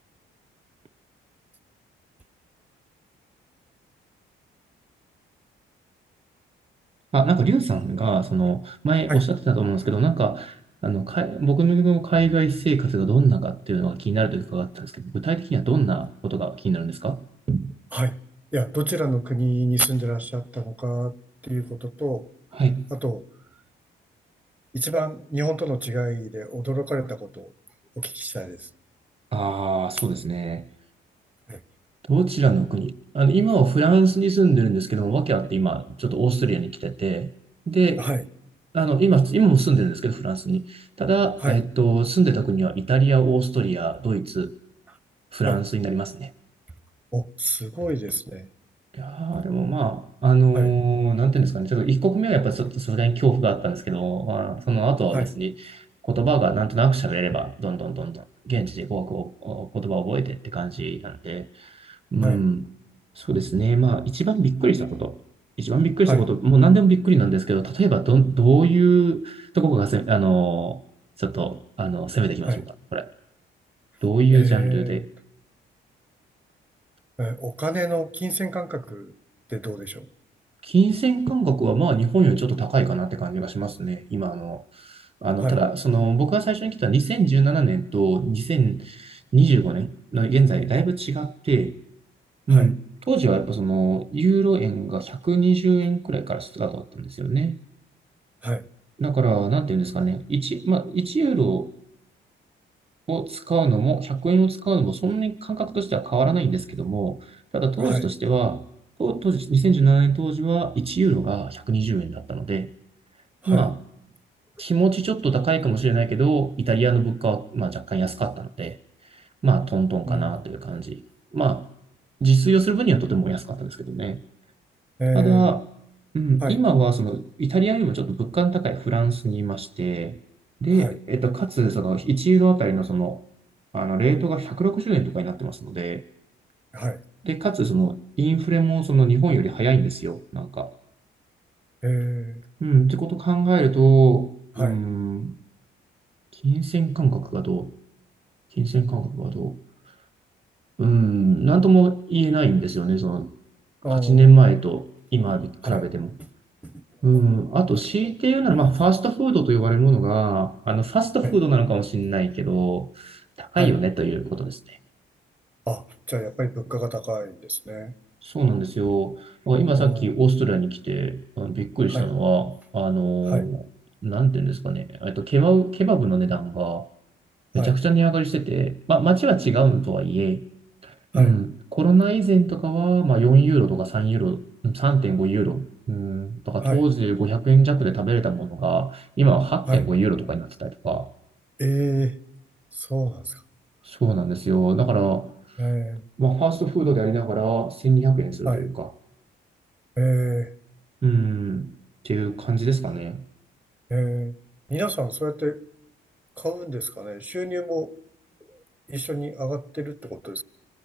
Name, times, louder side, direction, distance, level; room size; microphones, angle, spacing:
voice 1, 7.1-17.7 22.5-22.9 29.3-30.6 32.1-37.3 37.7-38.1 38.7-44.5 45.3-46.3 48.9-62.6 63.2-65.2 65.6-70.8 71.2-72.6 72.9-73.1 74.0-75.0 80.6-91.8 92.5-92.8 93.1-97.6 99.0-101.7 103.1-108.6 109.0-112.7 113.5-113.7 114.6-118.8 119.1-121.0 121.3-121.7 122.2-124.2 125.1-125.6 126.1-130.2 130.6-133.2 133.7-136.0 137.2-140.7 142.6-145.4 146.3-147.7 148.5-149.6 150.8-153.3 153.9-156.1 157.0-164.8 168.2-173.6 174.0-176.9 177.5-180.4 180.8-191.1 193.8-195.3 195.5-195.7 196.2-198.9 201.0-201.7 202.0-203.2, right 5 dB, 30° right, 0.9 m, -21 dB
voice 2, 18.5-21.2 21.4-22.3 22.9-23.2 24.7-27.5 28.0-28.7 31.5-31.6 38.0-38.2 41.4-41.6 45.4-45.6 47.1-48.5 50.5-50.7 55.1-55.3 57.3-57.4 62.2-62.4 66.1-66.2 72.5-72.6 74.3-75.0 77.2-79.1 79.5-80.1 85.4-85.6 92.5-92.7 98.4-98.7 107.7-108.1 113.4-113.7 120.1-120.5 125.0-125.5 126.4-126.6 130.7-131.0 136.7-137.0 141.8-142.4 144.6-144.8 153.8-154.4 155.6-155.9 156.2-156.3 156.6-156.8 157.7-158.1 158.5-158.7 161.2-161.4 163.6-163.7 165.7-167.9 169.8-170.2 171.9-172.1 173.3-173.5 177.5-177.7 181.1-181.4 186.6-186.8 189.7-189.8 191.6-192.2 192.7-193.4 195.6-196.0 198.4-198.6 200.0-200.5 203.9-204.4 204.7-205.6 206.4-207.9 208.5-208.6 208.9-210.4, right 2 dB, 10° right, 1.3 m, -26 dB
25.0 x 20.0 x 9.5 m
cardioid pair, 90°, 20 cm